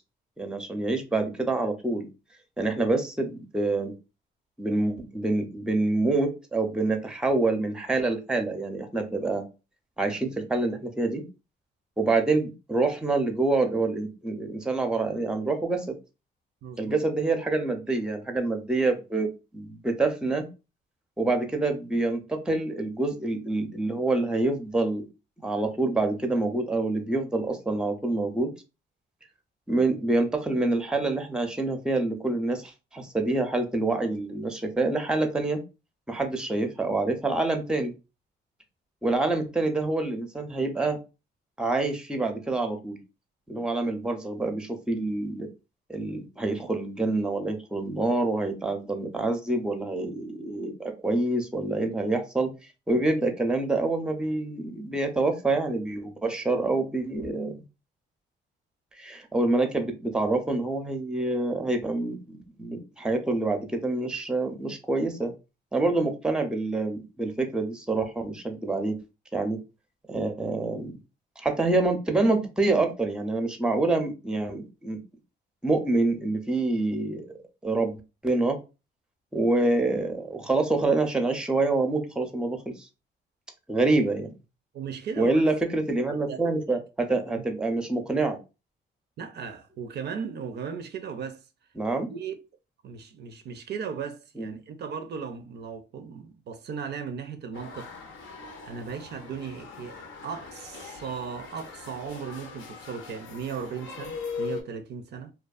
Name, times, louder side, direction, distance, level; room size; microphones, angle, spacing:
voice 1, 0.4-2.1 2.6-3.9 4.6-9.4 10.0-11.2 12.0-15.9 16.8-20.5 21.2-25.1 25.4-28.5 29.7-35.6 36.1-37.9 39.0-41.0 41.6-43.0 43.5-45.5 45.9-52.5 52.9-57.6 59.0-65.3 65.7-69.0 69.3-69.6 70.1-71.0 71.4-75.0 75.6-77.3 77.6-78.6 79.3-82.9 83.7-84.3 85.2-88.4 91.8-92.1 94.4-94.5, right 2 dB, 5° right, 0.5 m, -26 dB
voice 2, 16.6-17.0 84.7-85.4 86.3-86.4 86.7-86.8 87.4-87.5 89.2-91.4 92.1-92.4 92.8-97.9 98.6-105.3, right 6 dB, 60° right, 0.4 m, -37 dB
sound 1, 97.5-104.6, left 5 dB, 75° left, 0.6 m, -40 dB
2.5 x 2.3 x 2.3 m
cardioid pair, 90°, 20 cm